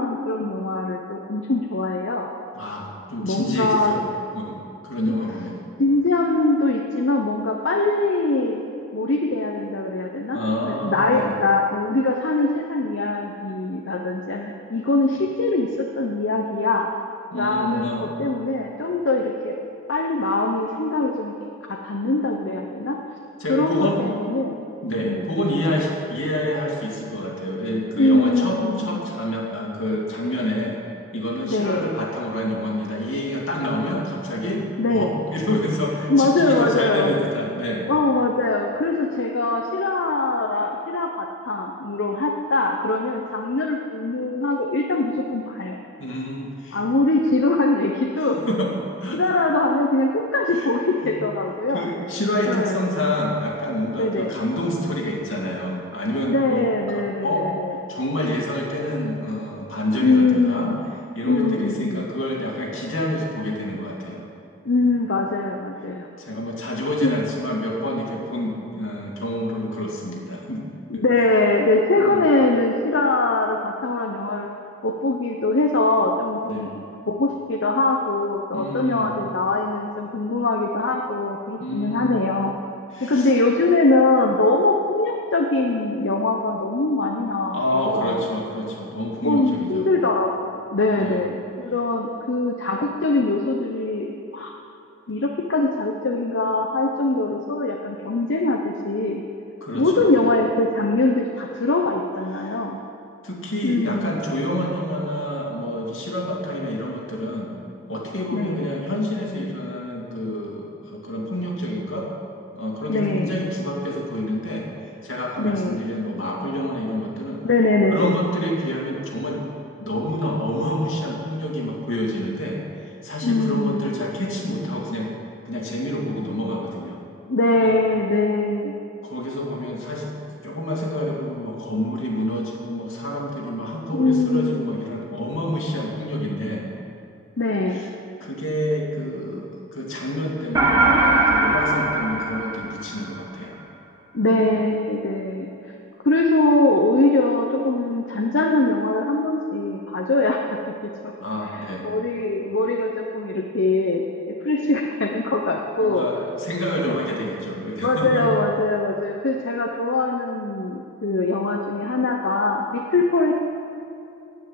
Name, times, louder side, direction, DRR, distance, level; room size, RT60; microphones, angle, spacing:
voice 1, 0.0-2.3 3.2-4.0 5.0-5.2 5.8-8.6 8.9-10.4 10.6-16.9 17.3-19.6 19.9-21.3 21.7-23.0 23.5-24.6 25.0-25.2 28.0-29.0 31.4-31.9 34.8-35.1 36.1-37.1 37.9-45.8 46.7-48.4 49.1-51.9 52.5-52.8 53.9-54.4 56.3-57.8 60.0-60.8 61.2-62.1 64.6-66.1 67.0-67.2 70.9-74.5 74.8-76.7 77.1-82.5 83.0-88.2 89.2-94.1 94.3-94.5 95.1-99.2 99.7-102.8 103.6-104.2 108.3-108.6 112.9-113.3 115.4-115.8 117.4-118.2 123.2-123.9 127.3-128.8 133.9-134.7 137.4-137.8 144.1-145.7 146.0-150.6 151.0-151.1 151.5-156.1 156.9-157.0 157.8-163.3, left 2 dB, 70° left, 2 dB, 0.8 m, -22 dB
voice 2, 2.5-4.0 4.3-4.6 4.8-5.6 10.3-11.3 17.3-18.1 23.4-24.0 24.8-30.8 31.1-34.6 34.9-37.9 46.0-46.8 48.5-48.7 49.0-49.2 50.5-50.7 51.0-51.1 51.7-56.7 56.9-57.5 57.9-60.7 61.1-64.3 66.2-70.6 72.0-72.2 76.4-76.7 78.5-79.1 81.6-82.1 82.9-83.3 87.5-89.9 91.0-91.3 99.6-100.1 102.4-102.6 103.2-107.5 107.9-112.1 112.5-114.7 115.0-117.4 117.9-119.4 119.8-125.1 125.5-127.0 127.6-127.7 129.0-130.1 130.4-136.7 137.7-137.9 138.2-143.6 144.3-144.4 151.2-151.9 155.8-158.3, left 1 dB, 85° left, -2 dB, 2.4 m, -27 dB
sound 1, 140.5-143.2, right 2 dB, 20° right, 1.3 m, -20 dB
9.5 x 9.1 x 8.0 m, 2.6 s
head